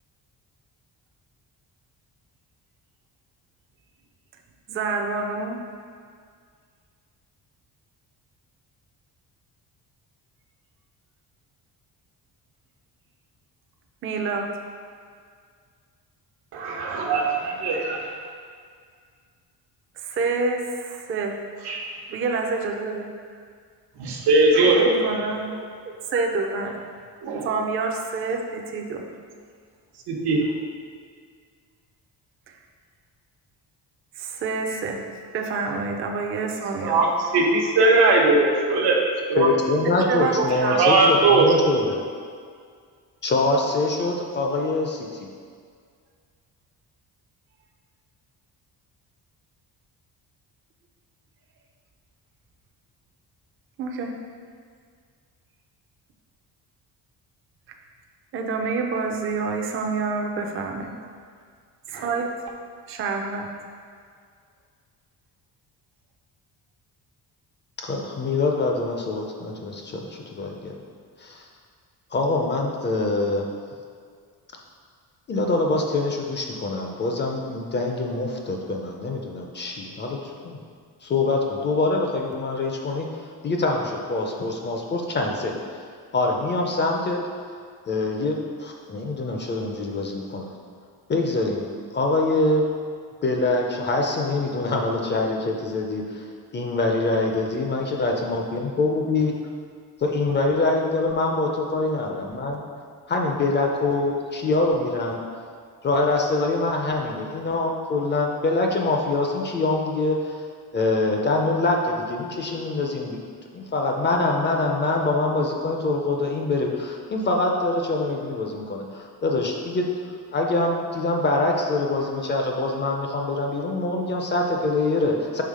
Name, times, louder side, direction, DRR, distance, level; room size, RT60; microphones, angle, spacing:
voice 1, 4.7-5.6 14.0-14.5 20.0-21.4 22.1-23.1 24.8-25.7 26.1-26.8 27.4-29.1 32.5-32.6 34.2-35.0 35.3-37.0 39.9-40.9 53.8-54.2 58.3-60.9 61.9-62.4 62.9-63.5, right 4 dB, 35° right, 2 dB, 0.4 m, -27 dB
voice 2, 16.5-18.1 21.6-21.9 24.0-24.9 27.2-27.5 30.1-30.4 36.8-39.5 40.8-41.7 61.9-62.1, right 3 dB, 85° right, -1 dB, 1.0 m, -20 dB
voice 3, 39.4-42.0 43.2-45.3 67.8-70.7 71.2-71.5 72.1-73.5 75.3-80.6 81.0-83.1 83.4-85.6 86.1-87.2 87.9-90.5 91.1-91.6 91.9-92.6 93.2-96.2 96.5-99.3 100.0-102.6 103.1-105.2 105.8-110.4 110.7-113.2 113.5-119.9 120.3-125.4, left 2 dB, 30° left, 1 dB, 0.4 m, -24 dB
5.6 x 3.5 x 4.8 m, 2.1 s
cardioid pair, 180°, 39 cm